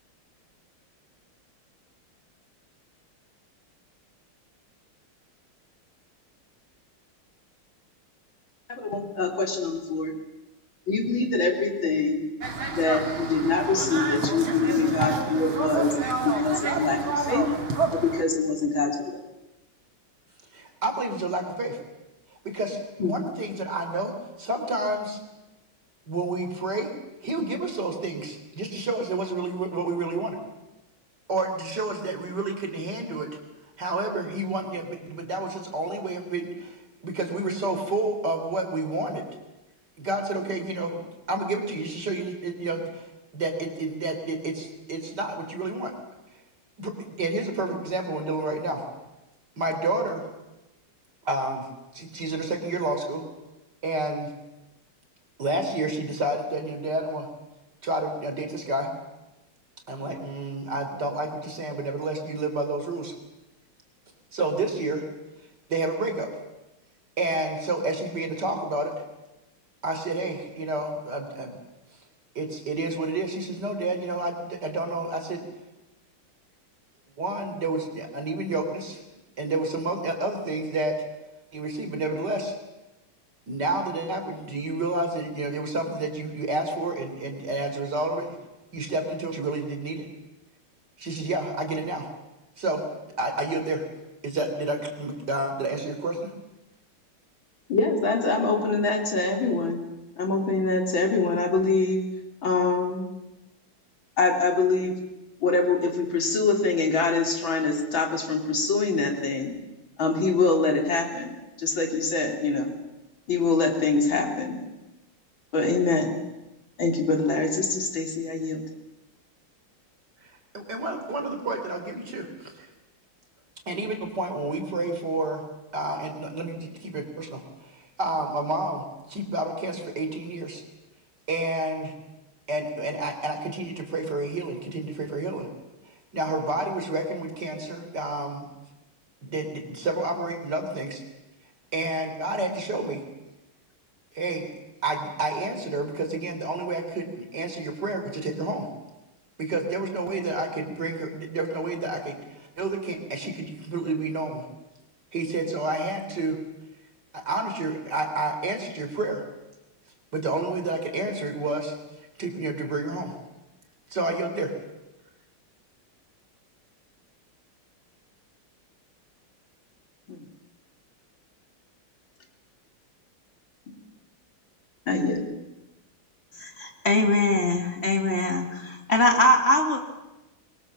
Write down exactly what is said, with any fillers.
I have a uh, question on the floor. Do you believe that everything that you did not receive that you were believing God for was because of a lack of faith, or because it wasn't God's will? I believe it's a lack of faith. Because one of the things that I know, sometimes when we pray, he will give us those things just to show us it wasn't really what we really wanted. Or to show us that we really couldn't handle it. However, he wanted it, but, but that was his only way of being, because we were so full of what we wanted. God said, okay, you know, I'm going to give it to you just to show you, you know, that, it, it, that it, it's, it's not what you really want. And here's a perfect example I'm doing right now. My daughter, um, she, she's in her second year of law school, and last year she decided that, you know, Dad, I want to try to you know, date this guy. I'm like, mm, I don't like what you're saying, but nevertheless, you live by those rules. So this year, they have a breakup. And so as she's beginning to talk about it, I said, hey, you know, uh, uh, it's, it is what it is. She says, no, Dad, you know, I, I don't know. I said, one, there was uneven yokeness, and there was some other things that you received, but nevertheless, now that it happened, do you realize that, you know, there was something that you, you asked for, and, and, and as a result of it, you stepped into it, you really didn't need it? She said, yeah, I get it now. So, I, I yield there. Is that, did I, uh, did I answer your question? Yes, that's, I'm opening that to everyone. I'm opening that to everyone. I believe, um, I, I believe whatever, if we pursue a thing and God is trying to stop us from pursuing that thing, um, he will let it happen. Just like you said, you know, he will let things happen. But amen. Thank you, Brother Larry. Sister Stacy, I yield. And one, one other point that I'll give you too. And even the point when we pray for, uh, and let me keep it personal. Uh, my mom, she battled cancer for eighteen years, and and and I, and I continued to pray for her healing. Continued to pray for her healing. Now her body was reckoned with cancer. Um, did, did several operations and other things, and God had to show me, hey, I I answered her because again, the only way I could answer your prayer was to take her home, because there was no way that I could bring her. There was no way that I could. No, the king, and she could completely be normal. He said, so I had to, I honored your, I, I answered your prayer, but the only way that I could answer it was to, you know, to bring her home. So I yield there. I yield. Amen, amen. And I, I, I would,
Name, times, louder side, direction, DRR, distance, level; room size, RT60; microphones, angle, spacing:
voice 1, 8.7-10.1 10.9-12.3 12.7-15.9 16.2-17.5 17.9-19.2 23.0-23.1 97.7-99.8 100.2-102.0 102.4-103.1 104.2-105.0 105.4-109.5 110.0-111.3 111.6-112.7 113.3-114.6 115.5-116.1 116.8-118.6 170.1-170.2 174.9-175.2, left 3 dB, 65° left, 3 dB, 3.8 m, -24 dB
sound 1, 12.4-18.2, right 4 dB, 70° right, 3.1 m, -29 dB
voice 2, 20.5-21.8 22.4-25.2 26.1-26.9 27.2-30.4 31.3-33.3 33.8-36.8 37.0-39.2 40.0-43.1 43.3-45.9 46.8-48.8 49.6-50.2 51.3-51.7 51.9-53.2 53.8-54.3 55.4-57.3 57.8-58.9 59.9-63.2 64.3-65.0 65.7-66.3 67.2-69.0 69.8-71.6 72.4-75.4 77.2-79.0 79.4-81.0 81.5-82.5 83.5-88.3 88.7-90.1 91.0-92.1 92.6-92.9 93.2-93.9 94.2-96.3 120.5-122.7 123.7-125.4 125.7-127.4 127.7-130.6 131.3-131.9 132.5-135.5 135.9-138.5 139.2-141.0 141.7-143.0 144.1-144.5 144.8-148.7 149.4-154.5 155.1-156.4 157.1-159.2 160.1-161.7 162.2-163.1 163.9-164.5, right 2 dB, 50° right, 5 dB, 4.1 m, -29 dB
voice 3, 176.4-179.8, left 1 dB, 30° left, 3 dB, 3.0 m, -22 dB
24.0 x 23.0 x 7.5 m, 0.99 s
omnidirectional pair, 2.3 m